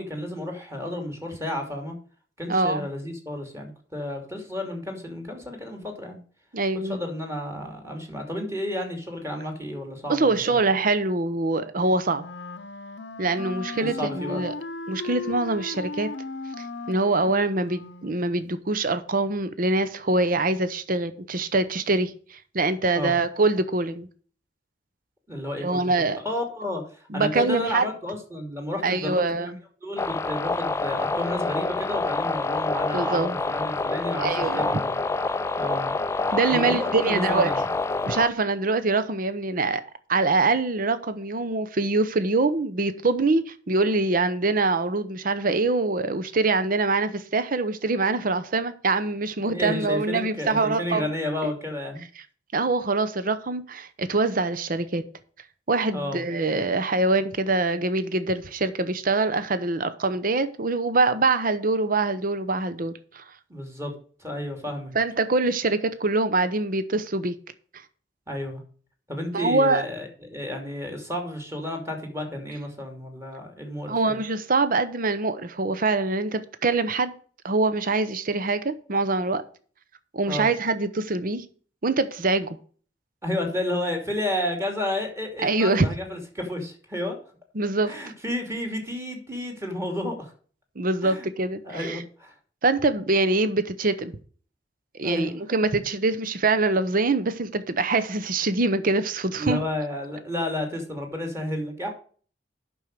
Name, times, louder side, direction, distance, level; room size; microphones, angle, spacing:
voice 1, 0.0-1.9 2.4-6.2 6.9-10.6 13.8-14.4 22.9-23.2 25.3-29.2 29.8-35.0 35.6-35.9 36.5-37.6 49.5-52.0 55.9-56.2 63.5-63.9 64.2-64.9 68.3-68.6 69.1-74.2 80.3-80.5 83.2-87.2 87.9-90.3 91.0-91.3 91.6-92.3 95.0-95.3 99.4-101.9, left 1 dB, 15° right, 2.8 m, -31 dB
voice 2, 2.5-2.9 6.5-7.0 10.1-12.2 13.2-14.5 14.9-16.1 16.6-24.1 25.6-26.2 27.1-27.9 28.8-29.6 32.9-33.4 34.2-34.7 36.3-37.5 38.0-39.8 40.1-51.1 51.4-51.5 52.5-55.0 55.7-63.2 64.9-67.3 69.3-69.8 73.9-77.1 77.4-79.4 80.1-81.4 81.8-82.5 85.4-85.9 87.6-87.9 90.8-92.0 92.6-94.2 94.9-99.6, right 3 dB, 50° right, 0.8 m, -24 dB
Wind instrument woodwind instrument, 12.1-18.3, left 3 dB, 70° left, 0.8 m, -36 dB
sound 1, 30.0-38.3, left 3 dB, 15° left, 0.4 m, -27 dB
9.0 x 6.3 x 6.7 m
head